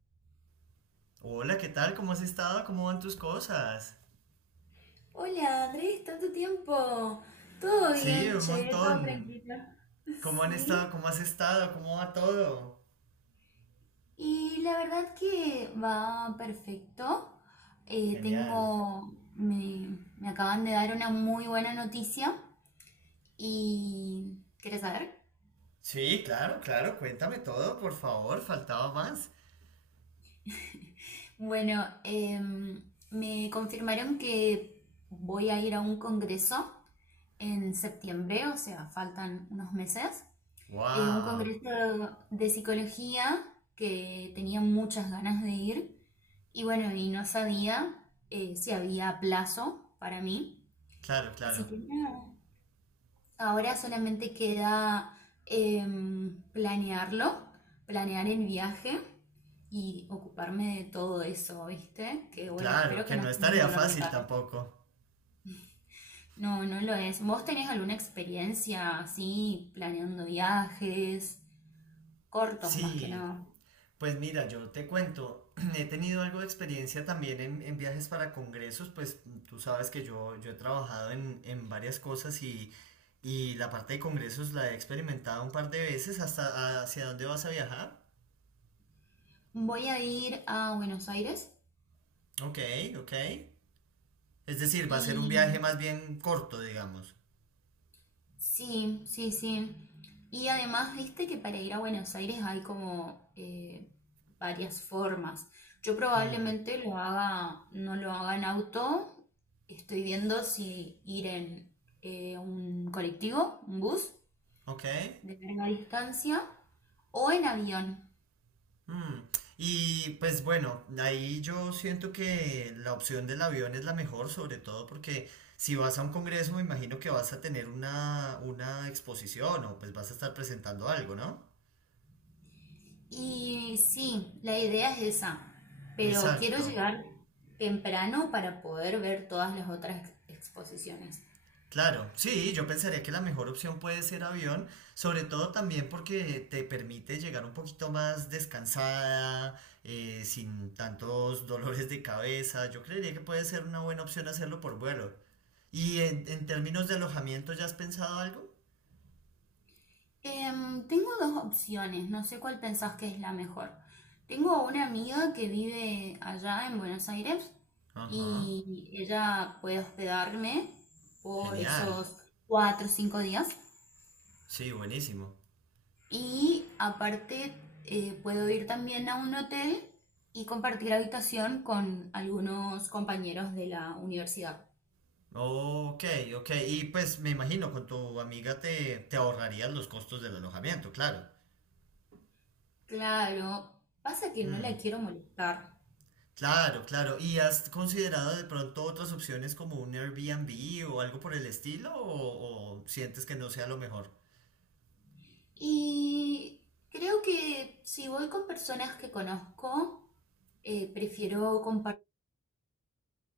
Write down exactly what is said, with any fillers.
Hola, ¿qué tal? ¿Cómo has estado? ¿Cómo van tus cosas? Hola Andrés, tanto tiempo. Todo Sí, bien, un che, todo montón. tranquilo. ¿Cómo han estado? Sí. ¿Cómo has estado? ¿Cómo va todo? Y la verdad que va perfecto. Eh, Genial. tengo, me, me acaban de dar una muy buena noticia y ¿quieres saber? Sí, claro, claro, cuéntame todo, por favor, faltaba más. Bueno, em, me confirmaron que voy a ir a un congreso en septiembre, o sea, faltan unos meses. Eh, un ¡Wow! congreso de psicología que tenía muchas ganas de ir y bueno, y no sabía eh, si había plazo para mí. Claro, Así claro. que nada, ahora solamente queda em, planearlo, planear el viaje y ocuparme de todo eso, ¿viste? Que bueno, Claro, espero que que no no es sea un tarea dolor de fácil cabeza. tampoco. No, no lo es. ¿Vos tenés alguna experiencia así planeando viajes cortos más que Sí, nada? pues mira, yo te cuento, he tenido algo de experiencia también en, en viajes para congresos, pues tú sabes que yo, yo he trabajado en, en varias cosas y, y la parte de congresos la he experimentado un par de veces. ¿Hasta hacia dónde vas a viajar? Voy a ir a Buenos Aires Ok, ok. Es decir, va a ser un viaje y más bien corto, digamos. sí, sí, sí. Y además, viste que para ir a Buenos Aires hay como eh, varias formas. Yo Mm, probablemente lo haga, no lo haga en auto. Estoy viendo si ir en eh, un colectivo, un bus ok. de larga distancia o en avión. Mm, Y pues bueno, ahí yo siento que la opción del avión es la mejor, sobre todo porque si vas a un congreso me imagino que vas a tener una, una exposición o pues vas a estar presentando algo, ¿no? Y sí, la idea es esa, pero quiero Exacto. llegar temprano para poder ver todas las otras ex- exposiciones. Claro, sí, yo pensaría que la mejor opción puede ser avión, sobre todo también porque te permite llegar un poquito más descansada, eh, sin tantos dolores de cabeza. Yo creería que puede ser una buena opción hacerlo por vuelo. ¿Y en, en términos de alojamiento ya has pensado algo? Em, tengo dos opciones, no sé cuál pensás que es la mejor. Tengo una amiga que vive allá en Buenos Aires Ajá, y ella puede hospedarme por genial. esos cuatro o cinco días. Sí, buenísimo. Y aparte eh, puedo ir también a un hotel y compartir habitación con algunos compañeros de la universidad. Ok, ok. Y pues me imagino con tu amiga te, te ahorrarías los costos del alojamiento, claro. Claro, pasa que no la Mm. quiero molestar. Claro, claro. ¿Y has considerado de pronto otras opciones como un Airbnb o algo por el estilo? ¿O, o sientes que no sea lo mejor? Y creo que si voy con personas que conozco, eh, prefiero compartir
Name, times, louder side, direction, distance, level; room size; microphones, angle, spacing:
voice 1, 1.2-4.0 8.0-9.3 10.2-12.8 18.1-18.6 25.8-29.3 40.7-41.5 51.0-51.7 62.6-64.8 72.7-73.3 74.0-82.9 83.2-88.0 92.4-93.5 94.5-97.1 106.2-106.4 114.7-115.3 118.9-131.5 136.0-136.7 141.7-155.2 155.7-158.5 168.0-168.6 171.4-172.0 174.5-175.4 185.3-191.3 192.1-192.3 194.4-194.8 196.4-204.1, right 6 dB, 65° right, 0.4 m, -34 dB
voice 2, 5.1-9.8 10.1-10.8 14.2-22.5 23.4-25.2 30.5-34.7 35.1-36.8 37.4-40.2 40.9-46.0 46.5-48.0 48.3-50.6 51.5-52.4 53.4-57.6 57.9-59.1 59.7-64.1 65.4-71.3 71.6-73.4 89.5-91.5 94.9-95.6 98.4-103.9 104.4-109.2 109.7-111.7 112.0-114.2 115.2-116.6 117.1-118.1 132.7-137.2 137.6-141.2 160.2-167.5 168.1-170.8 171.2-172.1 172.5-173.6 176.1-179.9 180.3-184.6 192.9-193.7 194.0-195.7 205.2-206.6 206.9-210.0 210.6-211.9, equal, 10° left, 0.8 m, -34 dB
3.7 x 2.2 x 3.1 m
head